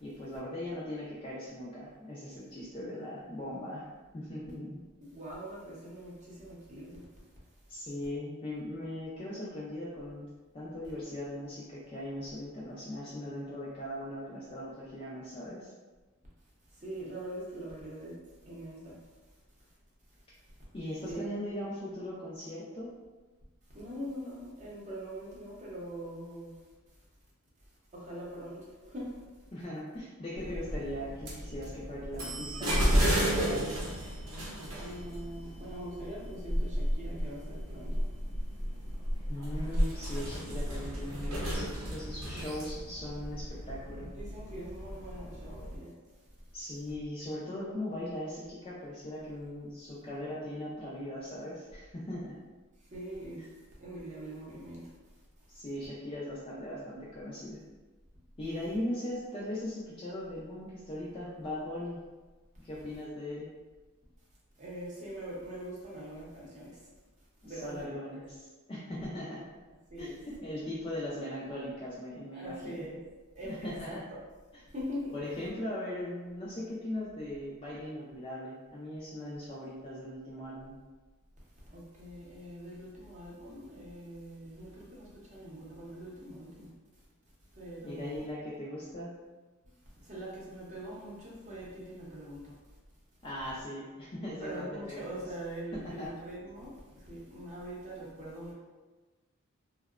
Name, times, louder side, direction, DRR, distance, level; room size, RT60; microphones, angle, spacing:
voice 1, 0.0-3.9 4.1-4.8 7.7-10.3 10.5-15.7 20.7-22.9 29.5-33.7 39.3-44.1 46.5-52.4 53.4-53.5 55.5-57.6 58.4-62.0 62.6-63.5 67.4-68.4 68.7-69.4 70.0-70.1 70.4-72.9 73.5-74.0 75.1-80.8 87.8-89.1 93.2-95.2 95.7-96.1, left 1 dB, 25° left, -7 dB, 0.3 m, -39 dB
voice 2, 5.0-7.1 16.7-19.0 21.1-21.4 23.7-26.5 27.9-29.4 34.7-38.1 44.0-45.9 52.9-54.9 64.6-66.9 67.4-68.0 69.9-70.2 72.3-73.0 73.3-74.2 74.7-75.2 81.7-86.7 87.5-88.4 90.0-92.6 94.4-98.5, right 1 dB, 35° right, -6 dB, 0.6 m, -43 dB
sound 1, 30.4-45.8, equal, 90° right, 0.7 m, -33 dB
2.8 x 2.0 x 2.3 m, 1.2 s
head